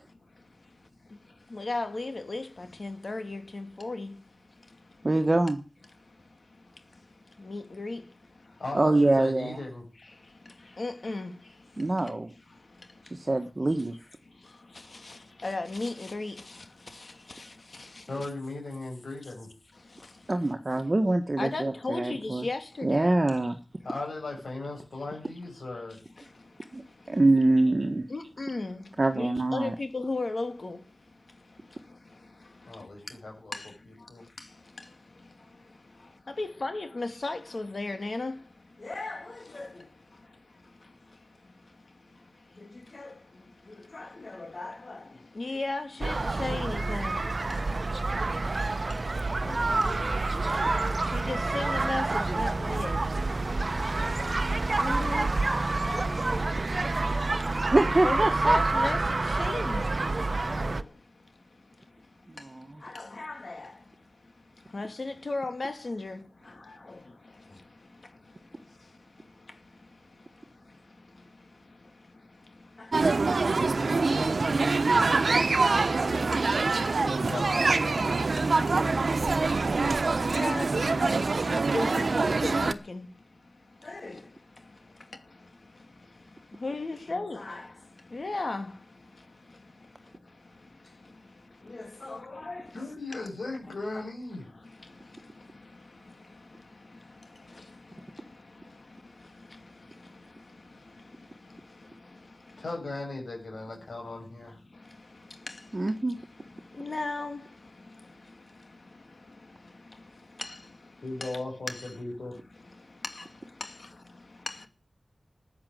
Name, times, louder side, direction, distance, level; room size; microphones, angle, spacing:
voice 1, 1.5-4.1 7.5-8.0 10.8-11.3 15.4-16.3 21.4-23.2 28.1-28.8 29.1-30.8 33.6-33.7 36.4-38.3 38.8-39.7 42.9-43.1 43.9-45.0 45.4-47.2 51.1-52.9 54.0-54.3 54.8-56.4 58.0-59.8 60.3-60.8 62.9-63.7 64.7-66.2 80.2-81.2 81.5-82.1 82.4-83.0 83.8-84.2 86.6-87.7 88.1-88.7 91.7-92.6 106.8-107.4, left 3 dB, 60° left, 2.4 m, -35 dB
voice 2, 5.0-5.6 8.7-9.6 11.8-12.3 13.1-13.9 20.3-22.4 22.8-23.6 26.7-26.8 27.1-28.1 29.0-29.7 57.7-58.9 105.7-106.2, right 2 dB, 35° right, 1.5 m, -24 dB
voice 3, 8.6-9.8 18.1-19.5 23.8-26.0 32.7-33.5 34.1-34.2 49.4-50.0 77.1-78.3 92.7-94.5 102.6-104.5 111.0-112.3, left 2 dB, 80° left, 7.0 m, -37 dB
sound 1, 46.0-60.8, right 3 dB, 50° right, 0.9 m, -28 dB
sound 2, 72.9-82.7, right 3 dB, 70° right, 1.1 m, -25 dB
15.0 x 9.6 x 7.8 m
wide cardioid pair, 75°, 0 cm